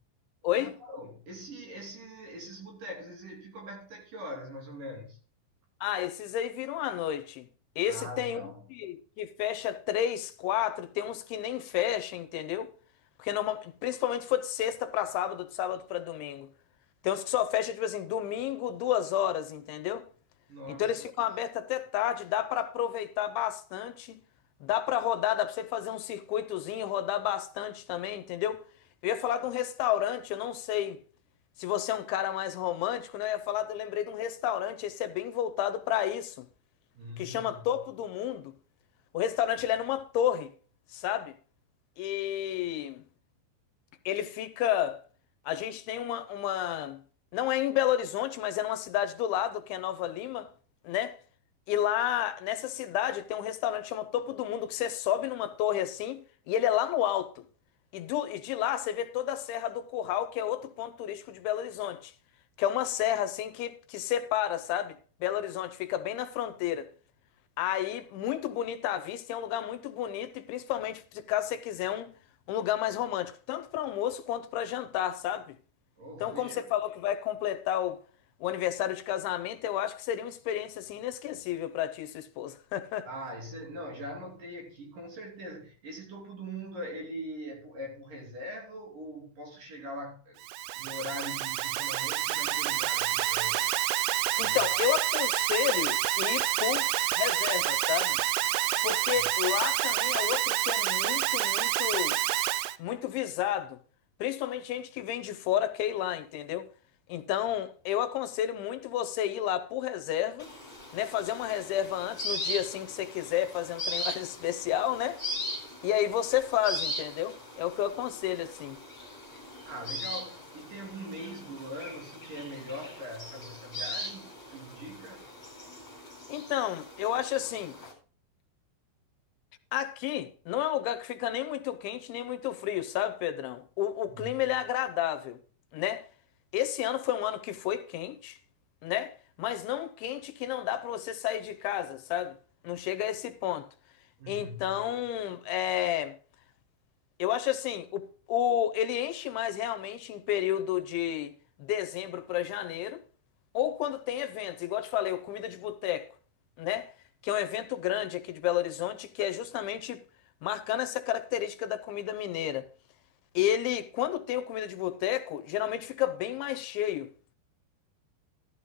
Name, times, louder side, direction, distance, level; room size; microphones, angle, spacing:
voice 1, 0.4-5.2 7.9-8.7 20.5-20.9 36.9-37.7 76.0-76.7 83.1-90.4 90.7-93.7 94.3-94.8 119.6-125.3 134.1-134.4 144.2-144.8, equal, 50° right, 4.2 m, -42 dB
voice 2, 5.8-7.5 7.8-8.4 8.7-12.7 13.2-16.5 17.0-20.1 20.7-24.2 24.6-28.6 29.0-31.0 31.6-36.5 37.2-38.5 39.1-40.5 40.9-41.4 42.0-43.0 44.1-45.0 45.5-47.0 47.3-50.5 50.8-51.2 51.7-57.4 57.9-62.1 62.6-66.9 67.6-72.2 72.5-75.6 76.2-78.0 78.4-83.1 94.4-98.2 98.8-102.2 102.8-103.8 104.2-106.7 107.1-110.5 110.9-115.2 115.8-118.8 126.3-127.9 129.7-135.4 135.7-136.1 136.5-138.4 138.8-142.4 142.6-143.7 144.3-146.2 147.2-151.3 151.6-153.0 153.5-156.1 156.6-156.9 157.2-160.0 160.4-162.7 163.4-167.1, left 11 dB, 80° left, 3.1 m, -31 dB
Alarm, 90.4-102.8, right 15 dB, 80° right, 2.7 m, -28 dB
sound 1, 110.4-127.9, left 1 dB, 10° left, 4.0 m, -39 dB
14.5 x 12.5 x 2.2 m
omnidirectional pair, 5.4 m